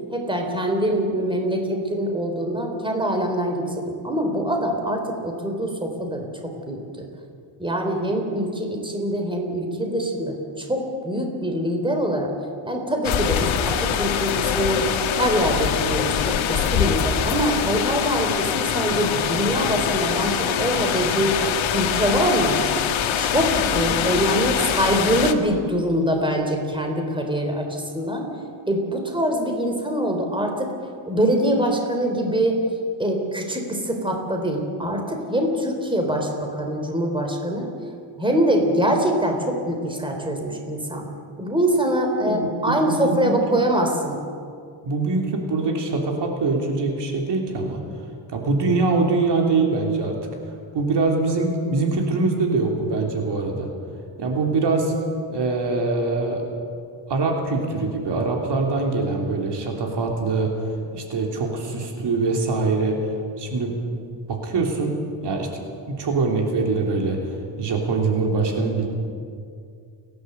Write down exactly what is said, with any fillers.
Hepten kendi memleketinin olduğundan kendi ailemden gibi hissediyorum. Ama bu adam artık oturduğu sofraları çok büyüttü. Yani hem ülke içinde hem ülke dışında çok büyük bir lider olarak, yani tabii ki de Atatürk'ün her yerde biliyorsunuz, eski bir lider. Ama onlardan kesin sence dünya basına mantık olmadığı bir ülke var mı? Çok önemli, saygılı bir durumda bence kendi kariyeri açısından. E, bu tarz bir insan oldu. Artık belediye başkanı gibi e, küçük bir sıfatla değil. Artık hem Türkiye Başbakanı, Cumhurbaşkanı hem de gerçekten çok büyük işler çözmüş insan. Bu insana e, aynı sofraya bak koyamazsın. Bu büyüklük buradaki şatafatla ölçülecek bir şey değil ki ama. Ya bu dünya o dünya değil bence artık. Bu biraz bizim bizim kültürümüzde de yok bu bence bu arada. Ya bu biraz ee, Arap kültürü gibi, Araplardan gelen böyle şatafatlı, işte çok süslü vesaire. Şimdi bakıyorsun, yani işte çok örnek verilir öyle. Japon Cumhurbaşkanı bir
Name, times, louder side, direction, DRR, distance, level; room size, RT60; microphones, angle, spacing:
voice 1, 0.1-7.0 7.6-12.3 12.6-14.9 15.2-21.3 21.7-22.6 23.2-28.3 28.7-30.7 31.1-32.6 33.0-37.7 38.2-41.0 41.4-44.2, right 1 dB, 10° right, 3 dB, 3.8 m, -24 dB
sound 1, 13.0-25.3, left 9 dB, 85° left, 1.5 m, -23 dB
voice 2, 42.2-43.4 44.8-47.8 48.3-50.2 50.7-53.7 54.2-54.9 55.3-56.4 57.1-60.5 60.9-63.8 64.3-64.9 65.2-65.5 65.9-67.2 67.6-68.9, right 3 dB, 60° right, 1 dB, 3.4 m, -23 dB
29.5 x 11.5 x 8.1 m, 2.3 s
cardioid pair, 100°, 46 cm